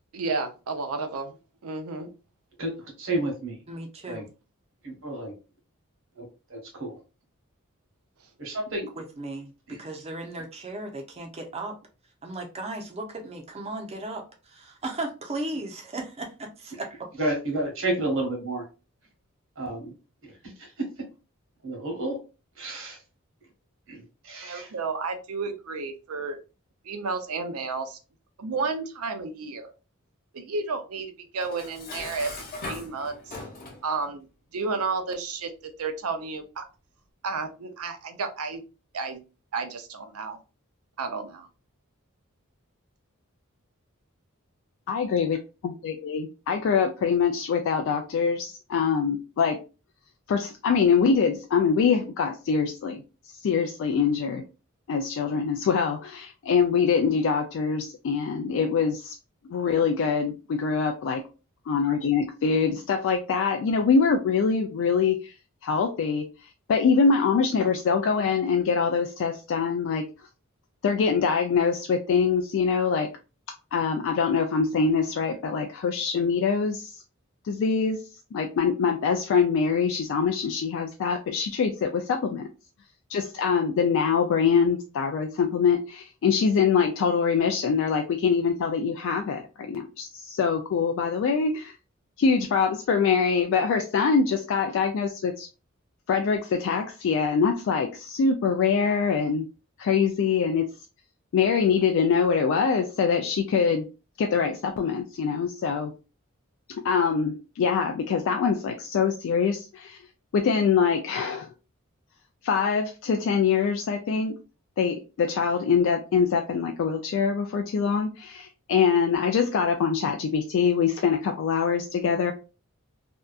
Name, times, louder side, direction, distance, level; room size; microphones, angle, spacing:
voice 1, 0.1-1.4 1.6-2.1 24.4-26.4 26.8-28.0 28.4-29.7 30.3-32.3 32.6-33.4 33.8-34.3 34.5-36.7 37.2-38.6 38.9-39.2 39.5-40.4 41.0-41.5, right 4 dB, 90° right, 0.5 m, -32 dB
voice 2, 2.6-3.6 4.1-4.2 4.8-5.3 6.2-7.0 8.4-8.9 9.7-9.8 17.2-18.6 19.6-19.9 20.2-20.3 20.6-20.7 21.6-22.2 22.6-23.0 23.9-24.7, right 1 dB, 65° right, 1.1 m, -31 dB
voice 3, 3.7-4.2 9.0-11.8 12.2-17.1, right 2 dB, 30° right, 0.5 m, -36 dB
Dishes pots and pans, 31.4-33.9, left 2 dB, 40° left, 0.8 m, -39 dB
voice 4, 44.9-45.4 45.6-49.6 50.3-53.0 53.4-54.4 54.9-59.2 59.5-61.2 61.7-65.3 65.6-66.3 66.7-70.1 70.8-73.1 73.7-76.9 77.4-78.0 78.3-82.5 83.1-91.7 92.2-95.5 96.1-99.5 99.8-100.7 101.3-103.9 104.2-105.9 106.7-110.0 110.3-111.5 112.4-114.4 114.8-122.3, left 6 dB, 65° left, 0.3 m, -24 dB
2.7 x 2.2 x 2.3 m
head